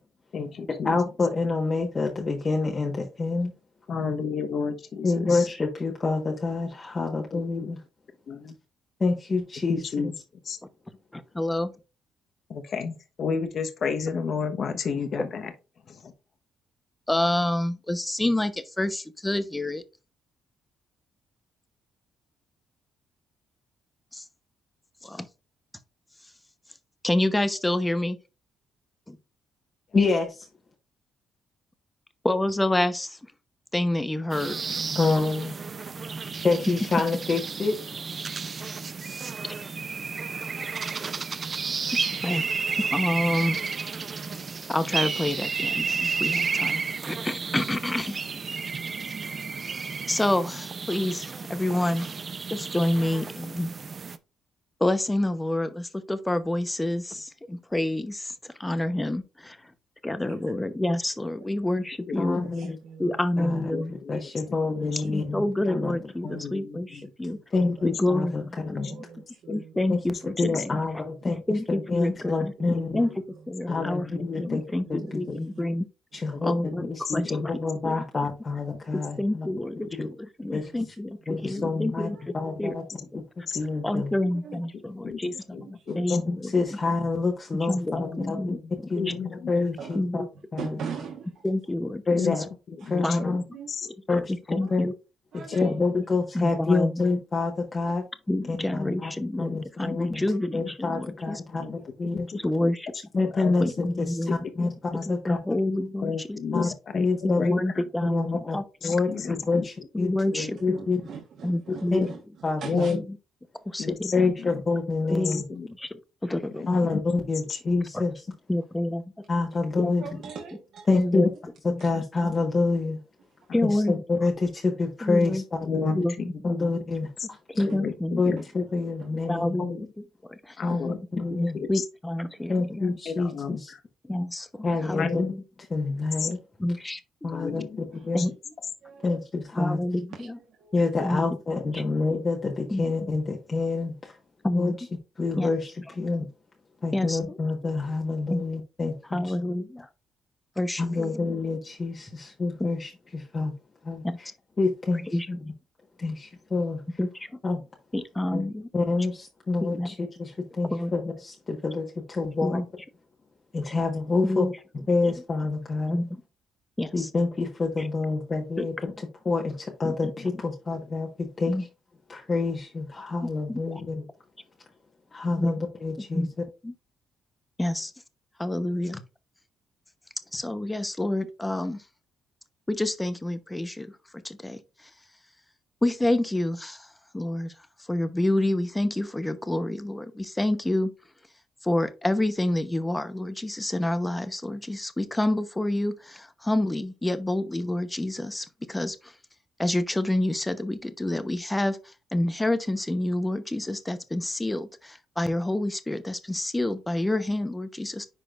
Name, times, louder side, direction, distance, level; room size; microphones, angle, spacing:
voice 1, 0.3-1.0 3.9-5.5 7.3-7.4 8.3-8.5 9.7-10.1 10.4-10.6 12.5-15.5 15.9-16.1 62.1-62.2 63.7-64.1 64.7-65.3 66.2-67.1 68.6-68.9 69.5-69.8 70.5-70.6 73.7-74.6 75.3-75.4 76.3-76.5 77.1-77.4 81.5-81.7 83.5-83.6 85.0-85.2 85.5-86.2 87.9-89.8 92.2-92.4 92.7-93.4 93.7-93.8 95.5-95.7 101.5-101.8 102.1-102.7 103.3-103.7 106.0-107.7 108.8-109.7 110.3-110.5 112.6-113.0 113.8-114.5 115.1-115.7 116.5-117.0 125.6-126.4 127.7-128.4 129.6-129.8 130.6-131.0 131.5-131.8 133.0-133.8 134.9-135.3 136.2-136.3 137.3-137.8 138.2-138.3, left 5 dB, 55° left, 1.1 m, -32 dB
voice 2, 0.8-3.5 5.0-7.8 9.0-10.1 29.9-30.2 34.9-35.6 36.4-37.8 62.2-62.8 63.4-63.6 64.1-65.9 67.5-68.4 68.7-69.0 69.9-70.0 70.4-71.4 71.7-73.0 73.7-74.6 74.9-75.2 76.1-79.5 80.0-80.1 80.5-80.7 81.3-82.8 83.1-83.2 83.5-84.1 86.1-88.5 88.9-89.1 89.5-90.2 90.5-90.7 92.1-92.4 92.8-93.4 94.1-94.2 94.5-94.9 95.3-98.1 98.5-99.1 99.4-100.2 100.5-102.3 103.1-105.4 106.5-107.5 108.0-108.6 108.8-110.1 110.6-111.0 111.9-112.1 112.4-112.9 113.9-115.4 116.7-118.1 119.3-120.0 120.9-121.3 121.6-123.0 123.6-125.4 126.4-127.4 128.2-129.6 130.6-131.6 132.5-133.7 134.6-135.3 135.7-136.4 137.2-137.6 137.9-138.2 139.0-140.0 140.7-144.1 144.5-144.7 145.2-145.7 146.0-146.3 146.8-149.3 150.8-153.5 153.8-154.0 154.6-155.4 156.0-156.8 157.4-157.6 158.3-158.4 158.7-162.6 163.5-164.5 164.9-166.0 166.9-168.7 169.2-171.5 172.1-174.0 175.1-176.3, left 3 dB, 35° left, 1.4 m, -27 dB
voice 3, 11.1-11.7 17.1-19.8 24.1-24.2 25.0-25.3 27.0-28.2 29.1-29.2 32.2-33.2 33.7-34.8 36.2-36.3 39.4-39.5 41.9-42.5 42.8-43.6 44.7-48.2 49.1-49.2 50.1-52.2 52.5-53.7 54.8-58.3 58.6-59.7 60.0-62.4 63.0-63.9 65.1-67.4 67.8-69.0 69.5-71.0 71.5-73.1 73.5-74.1 74.3-75.9 76.4-77.6 77.8-78.0 79.2-82.3 82.6-82.7 83.1-83.2 83.8-86.8 87.6-89.1 89.9-90.3 91.4-92.3 93.0-93.3 94.1-94.9 95.6-95.8 96.3-97.1 98.3-101.4 102.3-102.9 103.6-104.7 105.1-106.7 107.2-108.3 108.5-109.4 109.9-110.9 111.4-112.1 112.9-113.2 113.6-114.3 115.1-116.7 118.5-119.0 119.8-119.9 120.9-121.3 121.7-122.0 123.5-123.9 125.0-125.4 125.9-126.6 127.5-128.2 129.3-129.9 130.3-130.6 131.3-132.9 134.0-135.4 136.6-137.3 138.1-138.3 139.5-140.4 141.0-141.2 141.7-141.8 142.7-142.8 144.4-144.8 145.4-145.5 146.9-147.4 148.3-148.4 149.1-149.9 150.6-151.4 152.6-152.7 154.0-154.2 155.1-155.5 157.0-157.3 157.9-158.7 159.6-159.9 160.7-160.9 162.4-162.6 164.2-164.6 165.9-166.2 166.8-167.1 167.8-167.9 168.6-168.7 169.8-170.1 171.5-171.7 173.2-173.8 175.3-175.5 176.1-176.3 176.6-176.7 177.6-177.9 178.4-179.0 180.3-181.8 182.7-184.9 185.8-186.9 187.1-187.5 187.9-190.9 191.6-199.1 199.6-208.0, left 1 dB, 10° left, 0.9 m, -28 dB
sound 1, 34.3-54.2, right 5 dB, 40° right, 0.6 m, -32 dB
voice 4, 62.4-63.2 64.6-65.4 66.2-66.4 66.9-67.4 67.8-68.0 68.8-70.0 70.2-70.3 70.8-71.0 72.6-73.1 74.9-75.7 76.3-76.4 79.1-79.2 80.4-80.7 82.0-82.8 83.9-84.0 84.4-84.6 85.2-86.0 89.8-90.0 90.6-91.4 92.8-93.3 93.5-93.9 94.6-94.8 95.3-95.8 101.8-101.9 110.3-110.5 110.7-112.9 115.2-115.4 120.0-121.0 121.8-121.9 129.0-129.1 137.9-138.2 138.8-139.1 140.2-140.3 140.6-140.8, right 6 dB, 65° right, 1.3 m, -43 dB
10.5 x 4.2 x 2.5 m
cardioid pair, 90°, 0 cm